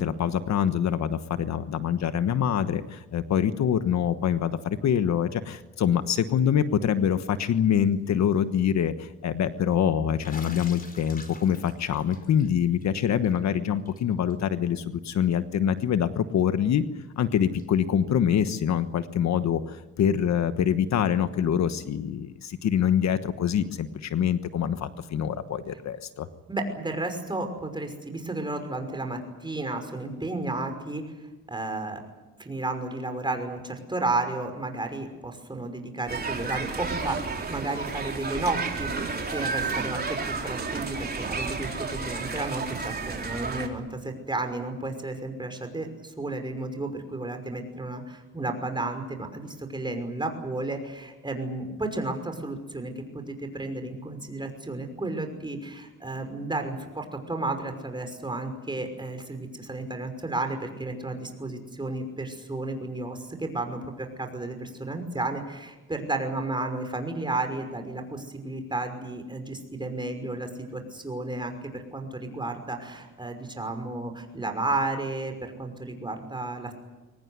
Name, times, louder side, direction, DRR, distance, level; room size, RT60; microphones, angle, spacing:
voice 1, 0.0-16.8 17.2-26.3, left 8 dB, 65° left, 11 dB, 1.3 m, -25 dB
Bathtub (filling or washing), 7.9-8.3 8.7-8.8 10.2-13.5 13.9-14.0 14.3-14.4 15.8-15.9 17.6-17.7, left 3 dB, 30° left, 4.5 m, -47 dB
voice 2, 26.5-31.1 31.5-32.0 32.4-37.2 37.5-76.7, right 2 dB, 15° right, 5 dB, 5.7 m, -32 dB
Targowek-Plac-zabaw, 36.1-43.7, right 4 dB, 30° right, 4.1 m, -31 dB
24.0 x 19.0 x 9.7 m, 1.1 s
cardioid pair, 90°, 30 cm